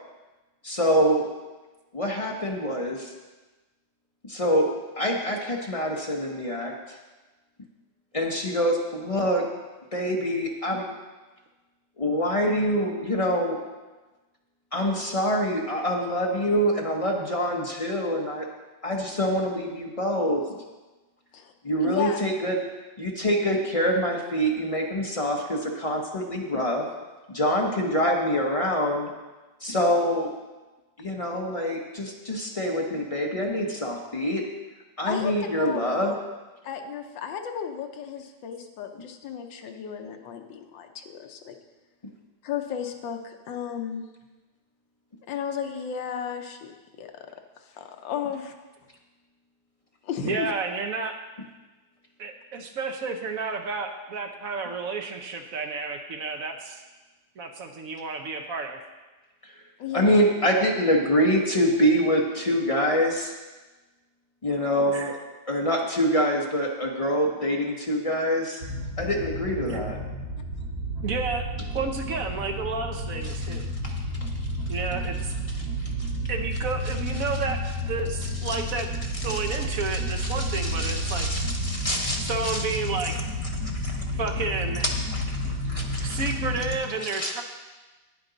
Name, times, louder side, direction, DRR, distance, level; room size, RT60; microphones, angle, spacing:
voice 1, 0.6-1.2 1.9-3.1 4.2-4.7 5.0-7.0 8.1-9.4 9.9-10.8 12.0-13.6 14.7-18.5 18.8-20.4 21.6-22.6 23.0-26.8 27.3-29.1 29.6-30.3 31.0-34.4 35.0-36.1 59.9-63.3 64.4-65.1 65.5-68.6 69.0-70.0 73.2-73.3 73.8-73.9 74.2-74.3 75.8-76.1 78.5-78.6 79.2-79.4 79.9-82.6 83.7-84.0 85.1-86.2 87.0-87.4, equal, 45° left, 0 dB, 0.4 m, -25 dB
voice 2, 21.8-22.2 35.0-35.3 35.6-36.2 36.6-41.5 42.4-44.0 45.3-46.7 47.0-47.1 47.6-48.5 50.0-50.5 59.8-60.2, left 8 dB, 85° left, 5 dB, 1.5 m, -34 dB
voice 3, 50.2-51.2 52.2-56.8 57.4-58.8 64.8-65.2 69.6-69.8 71.0-71.5 71.7-73.7 74.7-75.3 76.3-77.6 77.9-78.9 79.2-81.3 82.2-83.3 84.1-84.9 86.0-87.4, right 4 dB, 60° right, 5 dB, 0.9 m, -31 dB
sound 1, 68.6-86.8, equal, 45° right, 1.9 m, -31 dB
9.5 x 9.3 x 3.9 m, 1.2 s
omnidirectional pair, 2.0 m